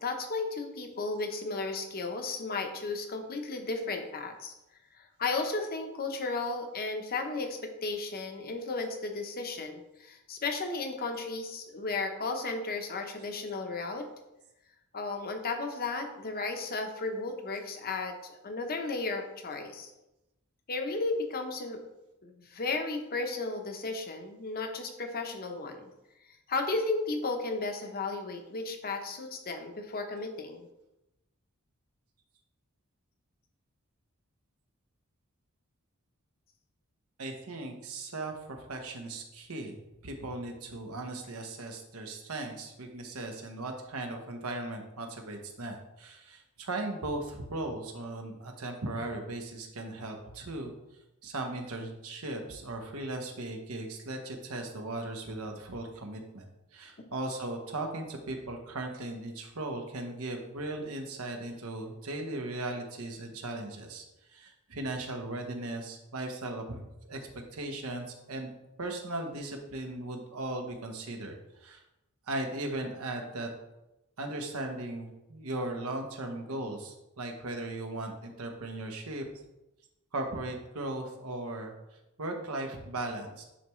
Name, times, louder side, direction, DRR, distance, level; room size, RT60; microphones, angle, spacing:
voice 1, 0.0-4.5 4.9-14.1 14.9-19.9 20.7-21.8 22.2-25.9 26.5-30.7 57.0-57.1, left 3 dB, 45° left, 5 dB, 0.8 m, -34 dB
voice 2, 37.2-50.7 51.2-64.0 64.3-68.5 68.8-71.8 72.3-73.5 74.2-79.2 80.1-81.7 82.2-83.4, right 2 dB, 80° right, 3 dB, 1.0 m, -37 dB
10.0 x 3.5 x 3.1 m, 0.93 s
head